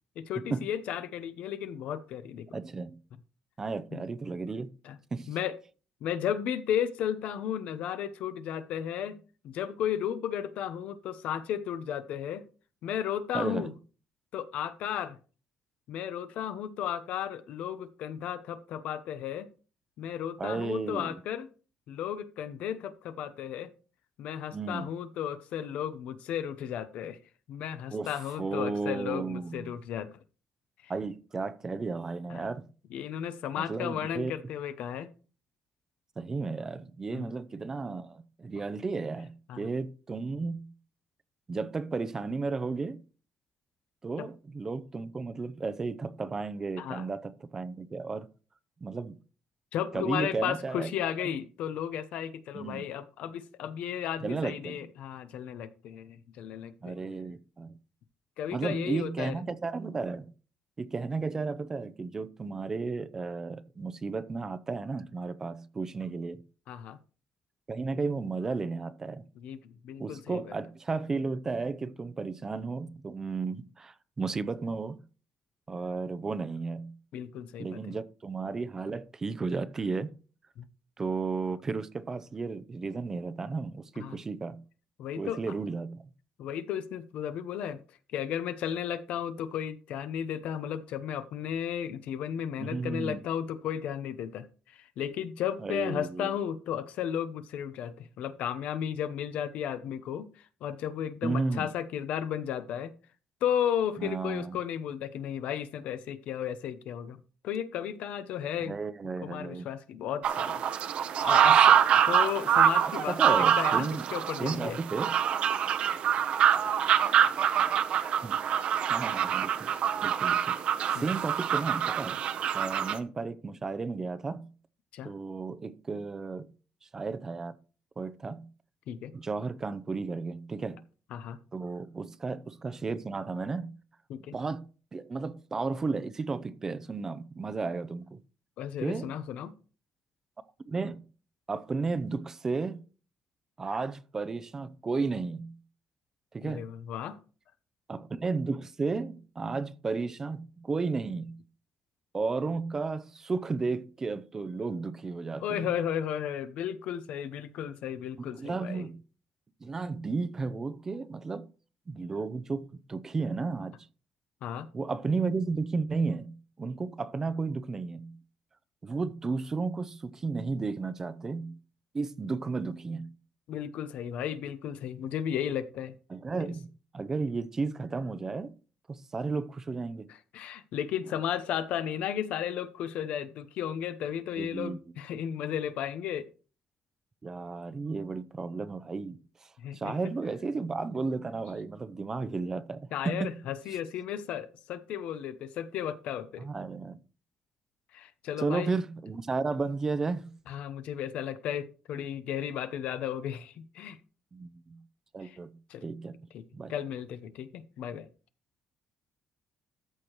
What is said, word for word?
ये छोटी सी है, चार कड़ी की है, लेकिन बहुत प्यारी, देखो। अच्छा। हाँ यार, प्यारी तो लग रही है। मैं मैं जब भी तेज चलता हूँ नजारे छूट जाते हैं, जब कोई रूप गढ़ता हूँ तो सांचे टूट जाते हैं। मैं रोता हाय हूँ हाय। तो आकार मैं रोता हूँ तो आकार लोग कंधा थपथपाते हैं। मैं रोता हूँ तो हाय। आकर लोग कंधे थपथपाते हैं। मैं हंसता हम्म। हूँ तो अक्सर लोग मुझसे रूठ जाते हैं। मैं हंसता हूँ ओफो। तो अक्सर लोग मुझसे रूठ जाते भाई क्या कह दिया भाई ने हैं। यार। ये इन्होंने समाज का मतलब वर्णन ये करते हुए कहा है। सही में यार, ये हाँ, मतलब कितना रियलिटी है यार, हाँ, कि तुम जब तक परेशानी में रहोगे तो तब, लोग तुमको मतलब ऐसे ही थपथपाएंगे, कंधा हाँ, थपथपाएंगे क्या, और मतलब जब कभी ये तुम्हारे कहना पास चाहा है खुशी कि आ गई मतलब। तो लोग ऐसा है कि चलो भाई, हम्म। अब अब इस अब ये आदमी चलने सही लगते नहीं, हैं। हाँ, चलने लगते हैं, चलने लगते अरे हैं। यार, कवि का मतलब यही ये होता है। कहना क्या चाह रहा पता है, ये कहना क्या चाह रहा पता है कि जो तुम्हारे अ, मुसीबत में आता है ना तुम्हारे पास पूछने के लिए, हाँ, हाँ, कहीं ना कहीं वो मजा लेने आता है। ये भी बिल्कुल उसको सही बात है। अच्छा फील होता है कि तुम परेशान हो, तुम मुसीबत में हो, और वो नहीं है। बिल्कुल सही बात लेकिन है। जब तुम्हारी हालत ठीक हो जाती है तो फिर उसके पास ये रीजन नहीं रहता ना उसकी हाँ, खुशी का, वही वो तो इसलिए रूठ जाता है। वही तो इसने तो अभी बोला है कि अगर मैं चलने लगता हूँ तो कोई ध्यान नहीं देता, मतलब जब मैं अपने जीवन में मेहनत करने हम्म। लगता हूँ तो कोई ध्यान नहीं देता। लेकिन जब मैं हंसता अरे। हूँ तो अक्सर लोग मुझसे उठ जाते हैं, मतलब कामयाबी जब मिल जाती है आदमी को, और जब वो एकदम अच्छा हम्म। सा किरदार बन जाता है, तो फिर कोई उसको हाँ। नहीं बोलता कि नहीं भाई इसने तो ऐसे ही किया हो, ऐसे ही किया होगा। तो ये कविता जो है अरे हाय कुमार हाय। विश्वास की बहुत अ, अश, जो समाज की अच्छा पता है, वास्तविकता है सेम उसके ऊपर सेम लिखी है। टॉपिक पे। हाँ हाँ हाँ हाँ, बिल्कुल बिल्कुल बिल्कुल। सेम टॉपिक पे ना पता है, अ, मैं एक बार एक मुशायरे में गया था। अच्छा, तो एक अ, शायर था यार, पोइट था, ठीक है। जौहर कानपुरी करके, ठीक है। हाँ, हाँ, तो उसका उसका शेर सुना था मैंने। ठीक है। बहुत मतलब पावरफुल है, इसी टॉपिक पे है, सुनना मजा आएगा तुमको। बस कि अरे सुनाओ, सुनाओ। अपने अपने दुख से आज परेशान कोई नहीं, ठीक है। अरे वाह। अपने दुख से आज परेशान कोई नहीं, औरों का सुख देख के अब तो लोग दुखी हो जाते ओए हैं। होए होए होए होए, बिल्कुल सही, बिल्कुल सही, बिल्कुल सही मतलब भाई। इतना डीप है वो कि मतलब लोग जो दुखी है ना आज, हाँ, वो अपनी वजह से दुखी नहीं है, उनको अपना कोई दुख नहीं है, वो दूसरों को सुखी नहीं देखना चाहते, इस दुख में दुखी हैं। बिल्कुल सही भाई, बिल्कुल सही, मुझे भी यही लगता है। अगर इस अगर ये चीज खत्म हो जाए तो सारे लोग खुश हो जाएंगे। लेकिन समाज चाहता नहीं ना कि सारे लोग खुश हो जाए, दुखी होंगे तभी तो ये यही लोग इन मजे ले पाएंगे। यार, ये बड़ी प्रॉब्लम है भाई। शायर लोग ऐसी ऐसी बात बोल देता ना भाई, मतलब दिमाग हिल जाता शायर है। हंसी हंसी में स, सत्य बोल देते, सत्य वक्ता होते। हाँ यार। चलो चलो भाई। फिर मुशायरा बंद किया जाए। हाँ, मुझे भी ऐसा लगता है, थोड़ी गहरी बातें ज्यादा हो गई। हम्म, चलो चलो, ठीक है। ठीक है, कल बाय। मिलते फिर, ठीक है, बाय बाय।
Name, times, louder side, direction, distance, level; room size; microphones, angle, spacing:
voice 1, 0.2-2.5 3.9-4.0 4.8-5.0 5.3-5.6 6.0-9.2 9.4-12.4 12.8-13.7 14.3-15.2 15.9-19.5 20.0-21.5 21.9-23.7 24.2-27.2 27.5-30.1 30.8-30.9 32.3-32.5 32.9-35.1 37.1-37.3 39.5-39.7 44.2-44.3 46.8-47.1 49.7-57.1 58.4-59.4 66.7-67.0 69.4-70.5 77.1-78.0 80.6-80.7 84.0-84.2 85.0-85.4 86.4-87.8 88.1-94.5 94.7-100.3 100.6-102.9 103.4-108.7 109.2-110.6 111.2-111.8 112.0-114.8 120.9-121.1 124.9-125.1 128.9-129.1 131.1-131.4 134.1-134.3 138.6-139.5 146.4-147.2 155.4-158.8 164.4-164.7 173.5-175.9 176.4-176.5 180.3-186.3 189.6-189.9 192.9-196.5 197.9-198.7 200.5-204.0 205.2-205.4 205.7-205.8 206.3-206.4 206.7-208.1, left 9 dB, 75° left, 0.8 m, -34 dB
voice 2, 2.5-3.0 3.6-4.7 5.1-5.3 13.3-13.7 20.4-21.2 24.5-24.9 27.9-29.7 30.9-32.7 33.7-34.3 36.2-40.7 41.5-43.0 44.0-48.3 48.8-49.2 49.9-50.9 52.5-52.8 54.2-54.8 56.8-57.7 58.5-60.3 60.8-66.4 67.7-69.2 70.0-75.0 75.7-77.0 77.6-80.1 81.0-84.6 85.2-86.0 92.6-93.2 95.6-96.3 101.2-101.7 104.0-104.6 108.6-109.7 113.1-114.1 114.4-115.1 118.2-118.4 118.9-119.7 120.0-120.6 121.0-122.2 122.5-124.5 125.0-126.5 126.8-127.5 128.0-128.5 129.1-130.8 131.5-133.8 134.3-138.2 138.8-139.2 140.7-141.1 141.5-142.8 143.6-145.6 146.3-146.6 147.9-151.4 152.1-155.6 158.2-159.0 159.6-161.5 161.9-163.9 164.7-168.2 168.8-171.6 171.9-173.2 176.1-176.7 176.9-178.5 178.9-180.1 184.4-184.8 187.2-189.5 189.7-193.4 196.4-197.0 198.4-200.4 204.3-204.8 205.1-206.2 206.5-206.7, right 4 dB, 25° right, 0.5 m, -33 dB
sound 1, 110.2-123.0, right 9 dB, 55° right, 0.8 m, -25 dB
13.5 x 6.5 x 3.0 m
cardioid pair, 155°, 2 cm